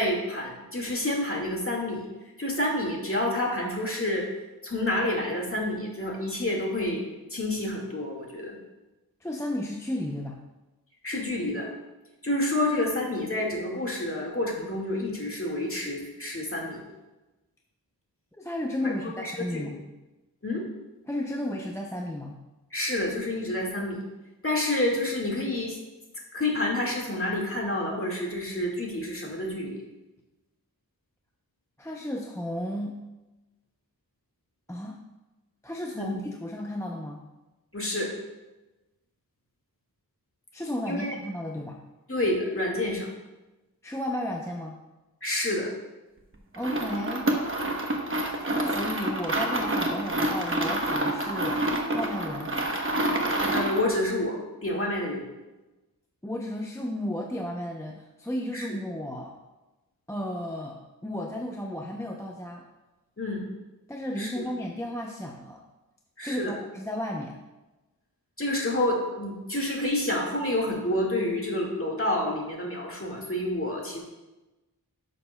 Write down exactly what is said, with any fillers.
盘，就是先盘这个三米，就是三米，只要它盘出是从哪里来的三米，这样一切都会清晰很多。我觉得这三米是距离对吧？是距离的，就是说这个三米在整个故事的过程中就一直是维持是三米。那它是真的维持在三米吗？嗯，它是真的维持在三米吗？是的，就是一直在三米，但是就是你可以可以盘它是从哪里看到的，或者是这是具体是什么的距离。它是从啊，它是从地图上看到的吗？不是，是从软件上看到的对吧？对的，软件上。是外卖软件吗？是的。OK。所以我在电脑上看到的我指的是外卖员。呃，我指的是我点外卖的人。我指的是我点外卖的人，所以就是我，呃，我在路上，我还没有到家。嗯。但是凌晨三点电话响了，这个时候我是在外面。这个时候你就是可以想后面有很多对于这个楼道里面的描述嘛，所以我其实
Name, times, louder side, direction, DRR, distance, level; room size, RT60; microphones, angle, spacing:
voice 1, 0.0-2.1 2.4-4.3 4.6-7.0 7.3-8.6 11.0-11.7 12.2-16.8 18.8-19.6 20.4-20.7 22.7-24.0 24.4-25.8 26.3-29.8 36.0-36.2 37.7-38.1 40.8-41.2 42.1-43.1 45.2-45.7 53.5-55.3 58.5-58.7 63.2-63.5 64.2-64.3 66.2-66.6 68.4-74.0, left 1 dB, 35° left, -2 dB, 1.9 m, -29 dB
voice 2, 9.2-10.4 18.4-19.8 21.1-22.4 31.8-33.0 34.7-35.0 35.6-37.2 40.5-41.8 43.8-44.8 46.6-47.3 48.5-51.7 51.9-52.5 56.2-59.3 60.1-62.7 63.9-65.6 66.2-67.4, left 1 dB, 10° left, 0 dB, 0.6 m, -33 dB
sound 1, 46.5-53.9, right 1 dB, 35° right, 1.0 m, -28 dB
10.5 x 6.6 x 2.3 m, 1.1 s
wide cardioid pair, 65°, 37 cm